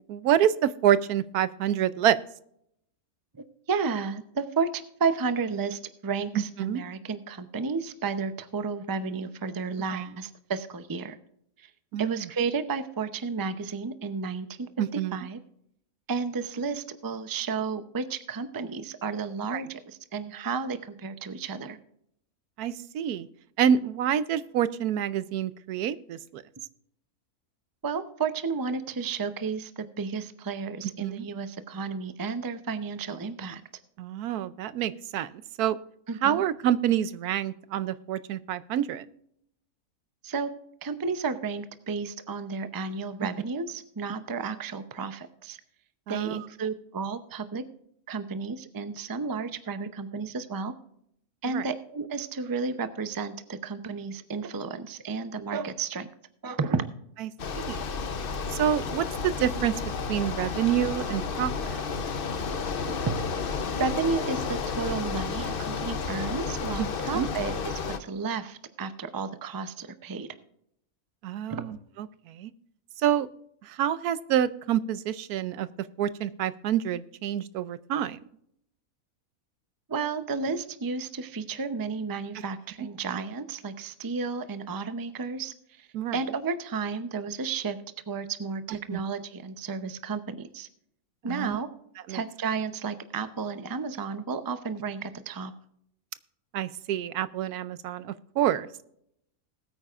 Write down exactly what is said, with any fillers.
What is the Fortune five hundred list? Yeah, the Fortune five hundred list ranks Hmm. American companies by their total revenue for their Okay. last fiscal year. It was Mm. created by Fortune magazine in Hmm. nineteen fifty-five, and this list will show which companies are the Right. largest and how they compare to each other. I see. And why did Fortune magazine create this list? Well, Fortune wanted to showcase the biggest players in the Hmm. U S economy and their financial impact. Oh, that makes sense. So, how Mhm. are companies ranked on the Fortune five hundred? So, companies are ranked based on their annual Mhm. revenues, not their actual profits. They Oh, include all public companies and some large private companies as well. And the right. aim is to really represent the company's influence and the market strength. I see. So, what's the difference between revenue and profit? Revenue is the total money a company earns, while Mhm. profit is what's left after all the costs are paid. Oh, okay. So, how has the composition of the Fortune five hundred changed over time? Well, the list used to feature many Mhm. manufacturing giants like steel and automakers. And Right. over time, there was a shift towards more Mhm. technology and service companies. Oh, Now, that tech makes sense. giants like Apple and Amazon will often rank at the top. I see. Apple and Amazon, of course.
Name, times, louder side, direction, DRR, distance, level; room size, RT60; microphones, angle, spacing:
voice 1, 0.1-2.2 6.3-6.8 9.9-10.0 11.9-12.3 14.8-15.2 19.5-19.6 22.6-23.3 23.6-26.4 31.0-31.3 34.0-35.8 36.2-39.0 46.1-46.4 51.5-51.6 57.6-58.0 58.5-59.7 60.1-61.8 66.8-66.9 67.1-67.3 71.2-72.5 73.0-73.3 73.6-75.7 76.0-78.2 85.9-86.2 88.9-89.0 91.2-91.6 92.1-92.2 96.5-98.7, right 10 dB, 85° right, 15 dB, 1.2 m, -27 dB
voice 2, 3.3-11.2 11.6-11.7 12.0-15.4 16.1-21.8 27.8-33.6 36.1-36.4 40.2-40.5 40.8-45.6 46.1-47.6 48.1-50.7 51.4-56.1 56.4-56.9 63.0-63.2 63.8-70.3 71.5-71.6 79.9-87.8 88.1-90.7 91.2-91.7 92.1-95.5, right 5 dB, 25° right, 10 dB, 0.5 m, -32 dB
Bicycle, 57.4-68.0, left 5 dB, 45° left, 0.8 m, -32 dB
20.5 x 9.0 x 2.5 m, 0.72 s
omnidirectional pair, 1.6 m